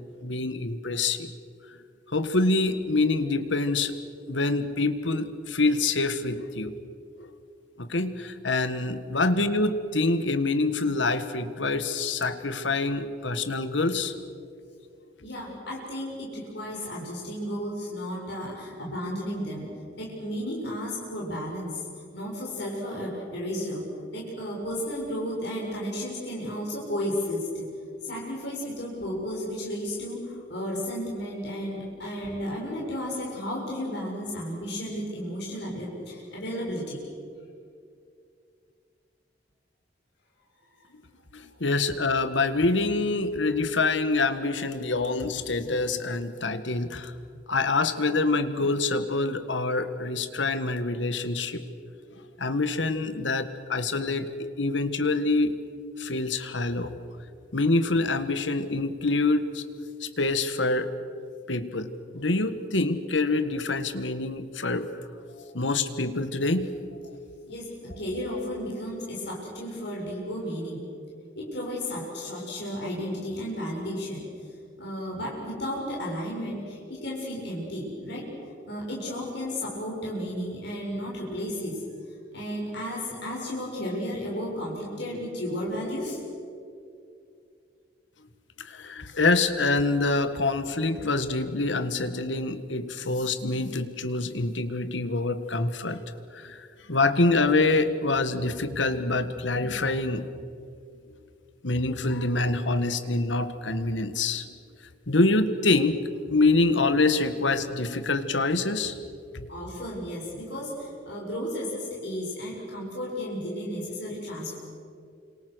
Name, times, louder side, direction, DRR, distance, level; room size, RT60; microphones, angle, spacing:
voice 1, 0.2-1.3 2.1-3.9 4.3-6.7 7.2-7.3 7.8-14.1 41.3-47.1 47.5-51.6 52.4-55.6 56.0-56.9 57.5-59.6 60.0-60.9 61.5-64.9 65.4-66.7 88.6-96.0 96.3-96.6 96.9-100.3 101.6-104.5 105.1-106.0 106.3-109.0 109.3-109.5, left 3 dB, 90° left, 10 dB, 1.7 m, -26 dB
voice 2, 15.2-19.7 20.0-21.8 22.1-23.8 24.1-27.7 28.0-37.0 67.5-70.8 71.3-74.2 74.8-78.3 78.7-81.8 82.3-86.2 109.5-114.6, equal, 65° left, -4 dB, 6.8 m, -33 dB
29.0 x 26.5 x 6.4 m, 2.4 s
head